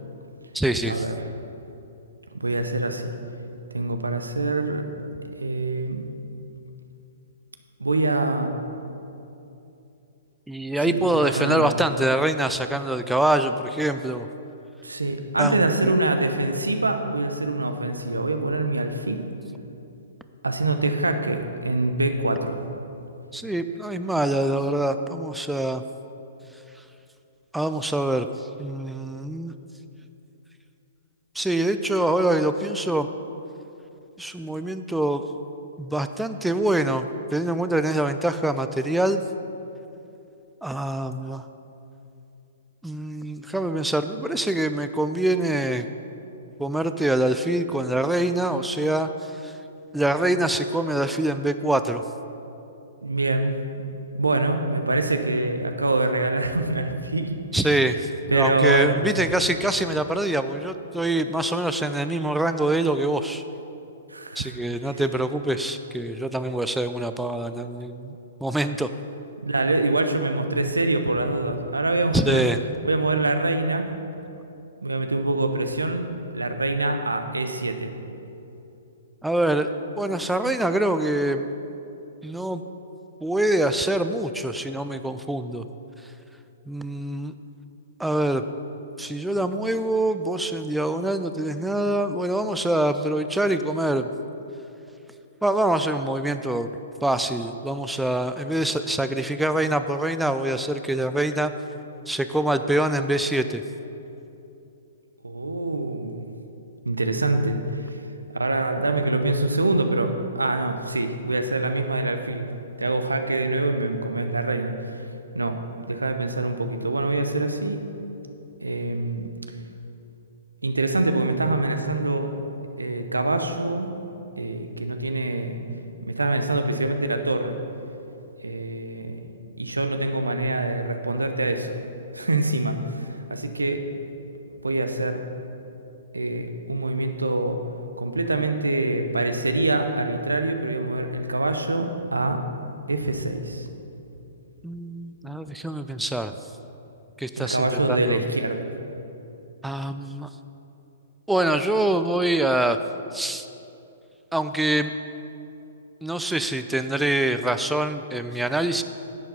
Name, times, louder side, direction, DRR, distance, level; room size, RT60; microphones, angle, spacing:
voice 1, 0.5-1.1 10.5-14.3 15.4-15.9 23.3-25.8 27.5-28.3 28.6-29.5 31.4-33.1 34.2-35.2 35.8-37.1 37.3-39.2 40.6-41.4 42.8-45.9 46.6-49.5 49.9-52.0 57.5-63.4 64.4-68.2 68.4-68.9 72.1-72.7 79.2-81.5 82.2-82.6 83.2-85.7 86.7-87.3 88.0-88.4 89.0-94.1 95.4-96.7 97.0-101.5 102.1-103.6 144.6-146.3 147.2-148.2 149.6-150.3 151.3-152.8 153.1-153.5 154.3-154.9 156.0-158.8, right 1 dB, 5° right, 9 dB, 0.4 m, -25 dB
voice 2, 2.3-3.1 3.7-4.8 5.4-6.0 7.8-8.5 10.9-11.7 14.8-19.3 20.4-22.6 53.0-53.5 54.1-57.8 58.3-59.0 64.1-64.6 64.8-65.0 69.4-72.4 72.8-73.9 74.8-76.1 76.3-77.9 105.2-106.3 106.8-108.0 108.3-112.5 112.8-115.1 115.3-115.6 115.9-117.8 118.6-119.3 120.6-122.3 122.8-123.9 124.4-125.6 126.0-127.6 128.4-129.2 129.6-131.8 132.1-133.9 134.6-135.2 136.1-137.6 138.0-142.4 142.9-143.7 147.4-148.6, right 2 dB, 85° right, 7 dB, 0.8 m, -25 dB
11.0 x 8.0 x 5.6 m, 2.8 s
figure-of-eight pair, 120°, 0 cm